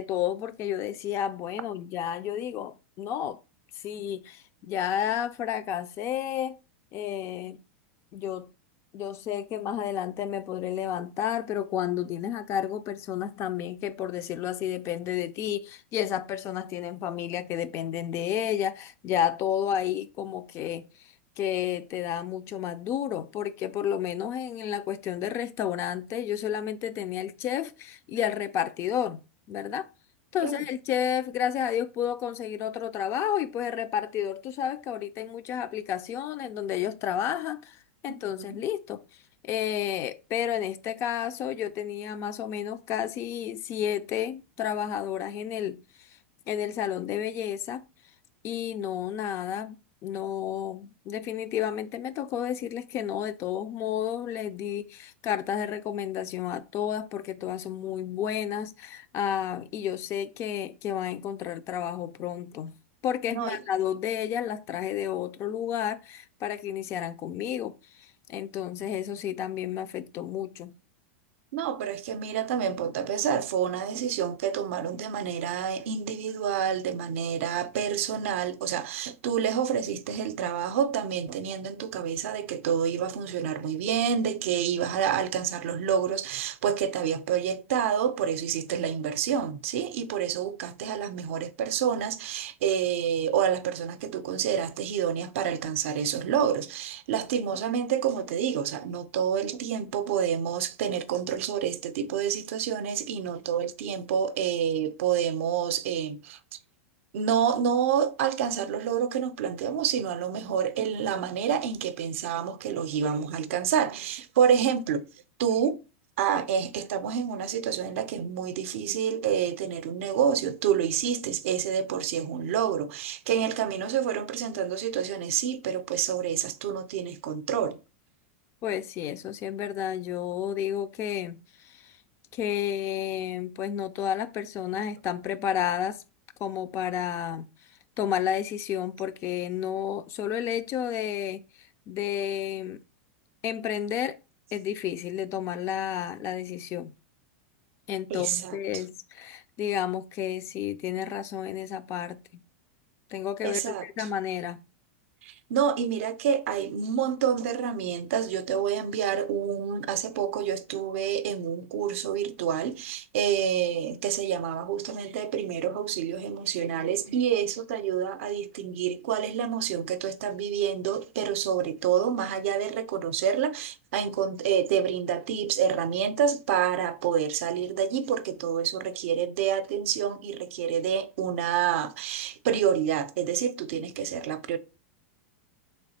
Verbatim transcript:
todo porque yo decía, bueno, ya yo digo, no, si ya fracasé, eh, yo, yo sé que más adelante me podré levantar, pero cuando tienes a cargo personas también que por decirlo así depende de ti y esas personas tienen familia que dependen de ella, ya todo ahí como que que te da mucho más duro, porque por lo menos en, en la cuestión de restaurante yo solamente tenía el chef y el repartidor, ¿verdad? Entonces el chef, gracias a Dios, pudo conseguir otro trabajo y pues el repartidor, tú sabes que ahorita hay muchas aplicaciones donde ellos trabajan, entonces listo. Eh, pero en este caso yo tenía más o menos casi siete trabajadoras en el, en el salón de belleza y no, nada, no, definitivamente me tocó decirles que no, de todos modos les di cartas de recomendación a todas porque todas son muy buenas, ah, y yo sé que, que van a encontrar trabajo pronto. Porque es No, más, a dos de ellas las traje de otro lugar para que iniciaran conmigo. Entonces eso sí también me afectó mucho. No, pero es que mira, también ponte a pensar, fue una decisión que tomaron de manera individual, de manera personal, o sea, tú les ofreciste el trabajo también teniendo en tu cabeza de que todo iba a funcionar muy bien, de que ibas a alcanzar los logros, pues que te habías proyectado, por eso hiciste la inversión, ¿sí? Y por eso buscaste a las mejores personas eh, o a las personas que tú consideraste idóneas para alcanzar esos logros. Lastimosamente, como te digo, o sea, no todo el tiempo podemos tener control sobre este tipo de situaciones y no todo el tiempo eh, podemos eh, no, no alcanzar los logros que nos planteamos, sino a lo mejor en la manera en que pensábamos que los íbamos a alcanzar. Por ejemplo, tú... ah, eh, estamos en una situación en la que es muy difícil eh, tener un negocio. Tú lo hiciste, ese de por sí es un logro. Que en el camino se fueron presentando situaciones, sí, pero pues sobre esas tú no tienes control. Pues sí, eso sí es verdad. Yo digo que que pues no todas las personas están preparadas como para tomar la decisión, porque no solo el hecho de, de emprender es difícil de tomar la, la decisión. Exacto, Entonces, digamos que sí, tienes razón en esa parte. Tengo que verlo de esa exacto. manera. No, y mira que hay un montón de herramientas. Yo te voy a enviar un, hace poco yo estuve en un curso virtual eh, que se llamaba justamente Primeros Auxilios Emocionales y eso te ayuda a distinguir cuál es la emoción que tú estás viviendo, pero sobre todo, más allá de reconocerla, a encont- eh, te brinda tips, herramientas para poder salir de allí, porque todo eso requiere de atención y requiere de una prioridad. Es decir, tú tienes que ser la prioridad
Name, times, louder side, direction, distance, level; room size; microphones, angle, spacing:
voice 1, 0.0-3.4 3.7-6.6 6.9-7.6 8.1-8.5 8.9-29.2 29.5-29.9 30.3-39.0 39.4-46.1 46.5-47.9 48.4-49.8 50.0-62.8 63.0-70.7 128.6-132.0 132.3-136.0 136.4-137.5 138.0-142.8 143.4-144.2 144.5-146.9 147.9-152.4 153.1-154.6, left 10 dB, 40° left, 0.4 m, -31 dB
voice 2, 71.5-106.4 107.1-115.0 115.4-115.8 116.2-127.8 148.1-148.6 153.4-154.1 155.2-184.6, right 8 dB, 70° right, 0.5 m, -28 dB
3.4 x 2.8 x 4.1 m
hypercardioid pair, 120°, 7 cm